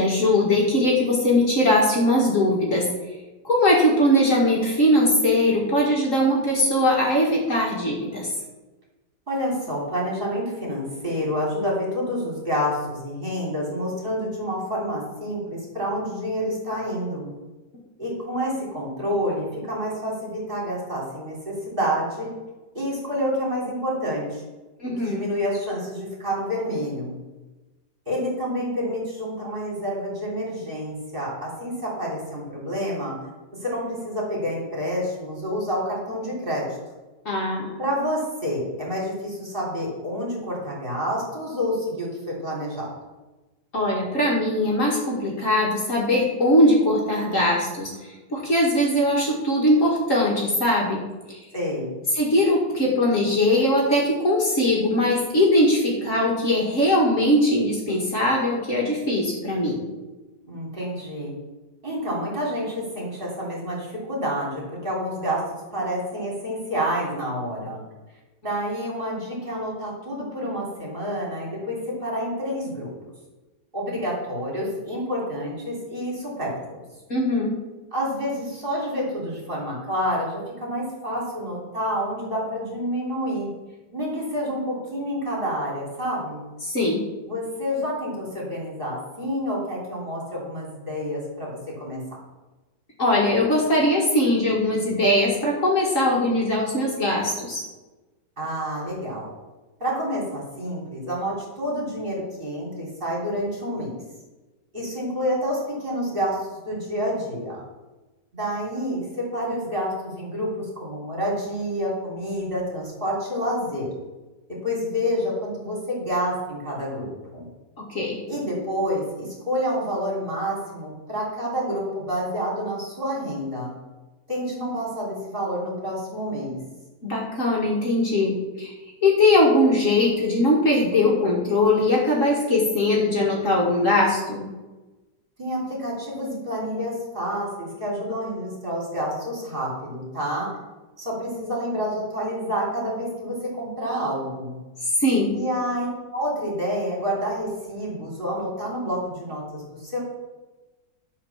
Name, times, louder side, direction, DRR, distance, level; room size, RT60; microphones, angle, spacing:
voice 1, 0.0-2.8 3.4-8.3 24.8-25.3 37.3-37.7 43.7-47.9 48.3-51.0 51.3-51.4 52.1-59.8 77.1-77.5 86.7-87.0 93.0-97.6 117.9-118.2 127.0-128.7 129.0-134.4 145.0-145.3, left 1 dB, 50° left, -3 dB, 2.3 m, -20 dB
voice 2, 9.3-17.3 18.0-22.3 22.8-24.4 25.0-27.2 28.1-33.1 33.6-36.7 37.8-42.9 51.5-52.0 60.4-61.3 61.8-65.5 65.7-67.8 68.4-72.9 73.7-76.8 77.9-83.5 83.9-86.4 87.3-92.0 98.4-99.3 99.8-104.0 104.7-107.6 108.3-113.9 114.6-117.5 118.3-123.7 124.3-126.6 135.4-140.5 141.0-144.6 145.3-150.0, equal, 30° right, -5 dB, 3.5 m, -28 dB
11.5 x 4.5 x 7.1 m, 1.1 s
omnidirectional pair, 1.8 m